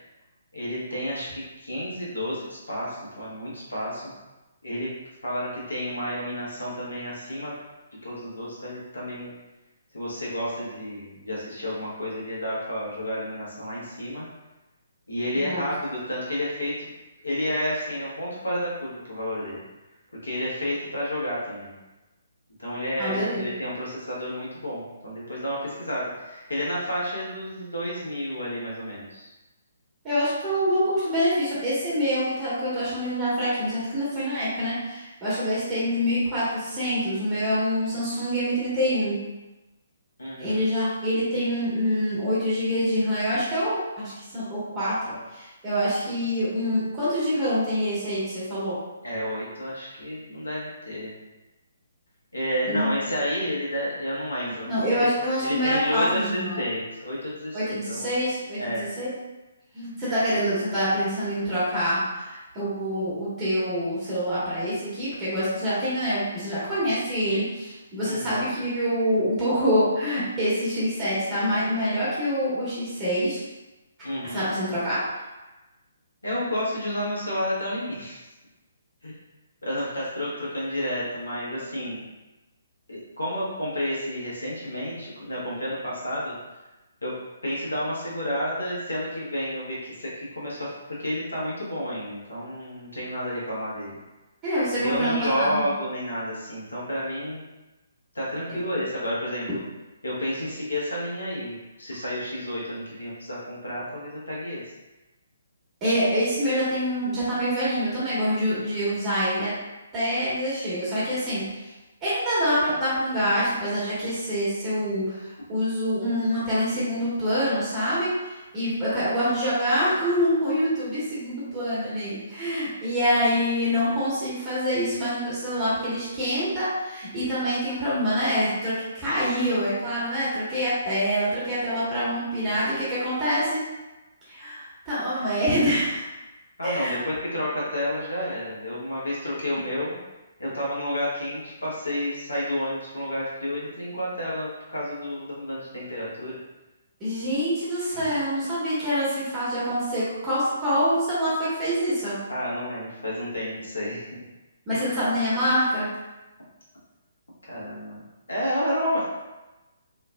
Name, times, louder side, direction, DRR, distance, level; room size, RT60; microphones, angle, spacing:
voice 1, 0.5-4.1 4.6-4.9 5.2-7.5 8.0-9.3 9.9-14.3 15.1-16.9 17.2-19.6 20.2-21.7 22.6-29.3 40.2-40.6 49.0-51.1 52.3-55.1 55.4-58.1 58.6-58.9 68.0-68.5 74.0-74.5 76.2-78.2 79.0-79.1 79.6-82.0 82.9-86.3 87.0-87.1 87.4-90.1 90.3-94.0 94.7-97.4 98.1-99.6 100.0-104.6 136.6-140.0 140.4-146.4 147.9-148.0 152.3-154.2 157.5-158.0 158.3-159.1, equal, 80° left, -7 dB, 1.2 m, -30 dB
voice 2, 23.0-23.5 30.0-39.2 40.4-48.8 52.7-53.0 54.6-56.6 57.5-59.1 59.7-73.4 74.2-75.0 94.4-95.7 98.5-98.6 105.8-109.5 109.9-111.4 112.0-133.6 134.3-136.1 136.6-137.0 147.0-152.2 154.7-155.9, equal, 20° right, -11 dB, 1.1 m, -26 dB
3.1 x 2.3 x 2.2 m, 1.1 s
figure-of-eight pair, 135°, 0 cm